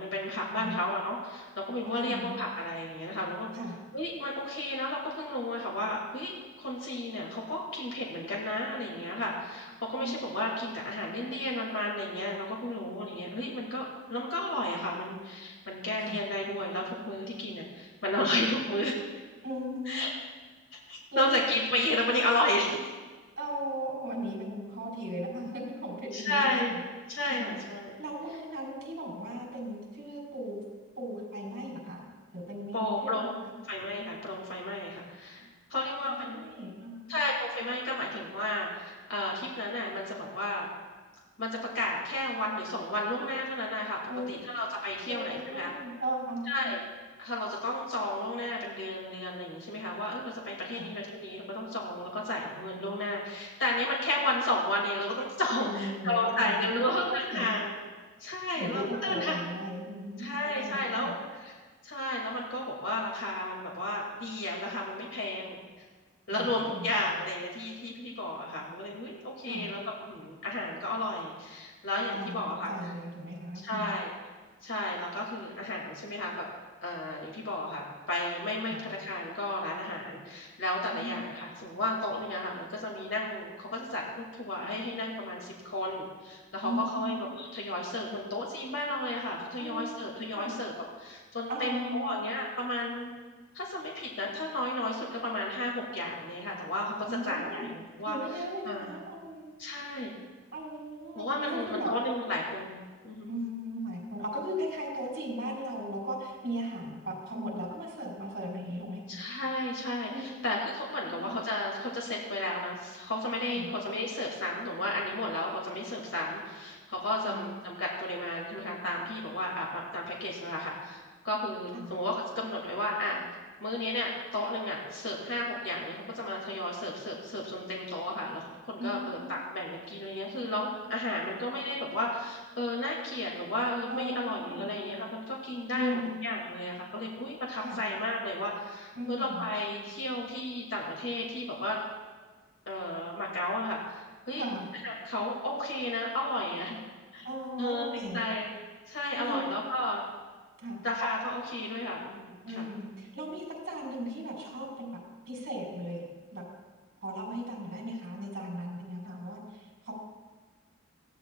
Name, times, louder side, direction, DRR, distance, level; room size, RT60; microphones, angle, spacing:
voice 1, 0.0-3.5 3.9-13.8 14.1-19.0 19.9-20.1 20.9-23.0 26.1-26.8 27.1-28.0 32.7-33.3 33.7-36.5 37.1-40.7 41.4-44.0 44.3-45.7 46.5-46.8 47.2-57.7 58.2-59.4 60.2-61.5 61.8-65.6 66.3-69.8 70.1-72.7 73.6-74.1 74.6-76.4 76.8-90.7 91.0-93.1 93.5-98.2 98.7-98.9 99.6-100.1 101.1-103.3 109.1-123.2 123.6-141.8 142.7-144.4 144.8-146.8 147.1-147.3 147.6-147.9 148.1-148.5 148.9-150.0 150.8-152.7, left 1 dB, 85° left, -2 dB, 2.2 m, -33 dB
voice 2, 1.8-2.4 3.5-3.8 10.0-10.2 16.0-16.2 19.4-20.1 21.1-21.4 22.0-22.3 23.4-26.8 27.2-27.6 28.0-30.6 31.0-32.0 32.3-33.6 35.4-35.5 36.0-37.2 44.1-44.5 45.1-46.7 50.7-50.9 55.6-57.5 58.5-61.1 66.3-67.0 69.5-69.7 72.1-74.0 78.7-78.8 80.9-81.3 86.6-87.3 89.6-90.0 90.3-90.5 91.5-92.2 97.1-97.7 98.0-99.5 100.5-101.9 103.3-109.2 110.1-110.5 111.0-111.4 113.5-113.7 117.2-117.7 121.7-122.0 128.8-129.3 133.9-134.7 135.7-136.3 137.6-137.8 138.9-139.5 144.4-144.7 147.2-148.2 149.1-149.4 150.6-150.8 152.4-155.0 155.3-156.4 157.0-159.9, equal, 50° right, -3 dB, 4.2 m, -37 dB
19.0 x 14.5 x 2.3 m, 1.3 s
head